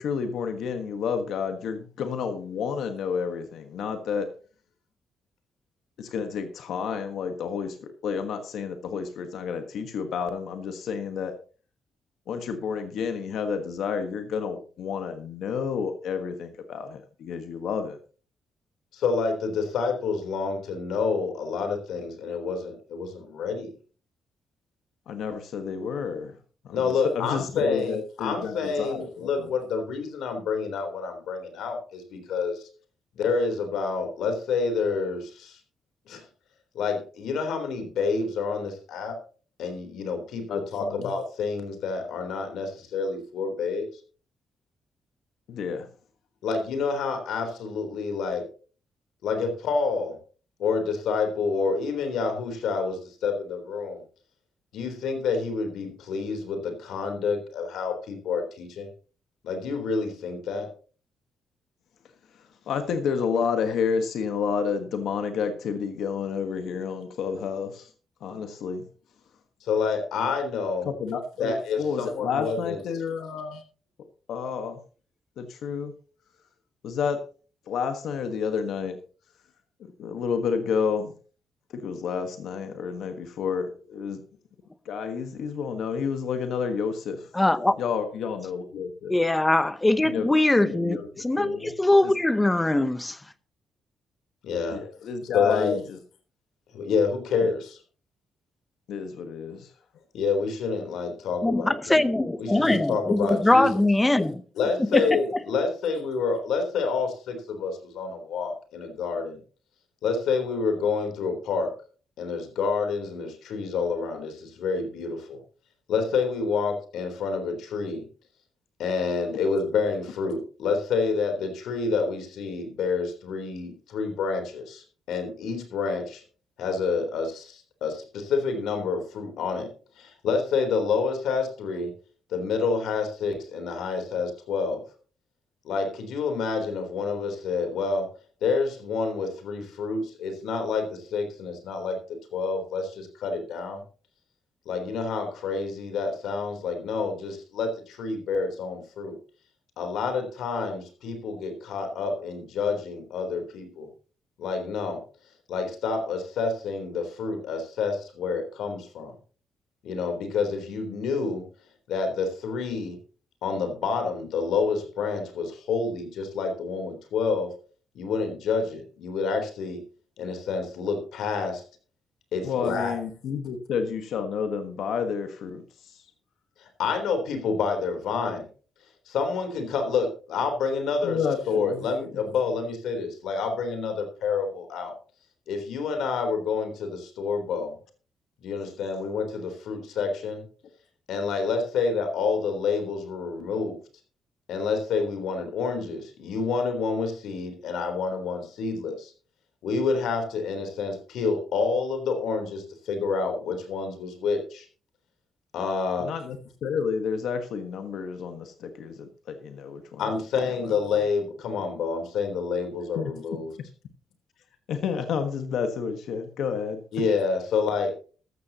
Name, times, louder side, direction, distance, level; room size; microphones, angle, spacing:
voice 1, 0.0-4.3 6.0-11.4 12.3-18.0 25.1-26.4 26.6-29.5 40.5-41.1 45.5-45.9 62.7-67.9 68.2-68.8 70.8-73.6 74.3-74.8 75.4-75.9 76.8-77.2 77.7-79.0 80.0-81.1 81.7-84.2 84.8-87.3 87.8-89.1 90.0-90.3 90.6-91.1 91.4-91.7 92.0-92.1 94.7-96.0 97.4-97.5 98.9-99.7 172.4-176.0 181.0-181.8 182.1-182.2 206.0-210.1 210.7-210.8 213.0-213.1 214.7-216.8, left 6 dB, 70° left, 1.4 m, -30 dB
voice 2, 18.9-23.7 26.7-32.7 33.2-35.6 36.1-36.2 36.7-39.2 39.6-43.9 46.4-48.4 49.2-50.2 50.6-54.0 54.7-58.9 59.4-60.7 69.6-70.9 71.4-72.8 73.5-73.6 94.4-94.8 95.3-95.8 96.7-97.8 100.1-102.0 102.4-103.7 104.6-109.4 110.0-111.7 112.2-115.4 115.9-118.0 118.8-126.2 126.6-129.7 130.0-131.9 132.3-134.8 135.6-138.1 138.4-142.0 142.3-143.8 144.7-149.1 149.8-153.9 154.4-155.0 155.5-159.1 159.8-161.4 161.9-163.0 163.4-167.5 168.0-169.8 170.2-171.6 172.3-173.0 176.8-178.5 179.1-181.2 181.5-184.9 185.5-187.7 188.4-190.4 191.1-193.8 194.5-199.1 199.6-204.7 205.5-206.1 210.0-213.5 216.9-217.9, left 4 dB, 90° left, 3.6 m, -28 dB
voice 3, 87.3-87.8 89.1-93.3 101.4-104.4 104.8-105.4, left 2 dB, 10° left, 0.7 m, -22 dB
13.5 x 13.5 x 2.9 m
cardioid pair, 170°, 0 cm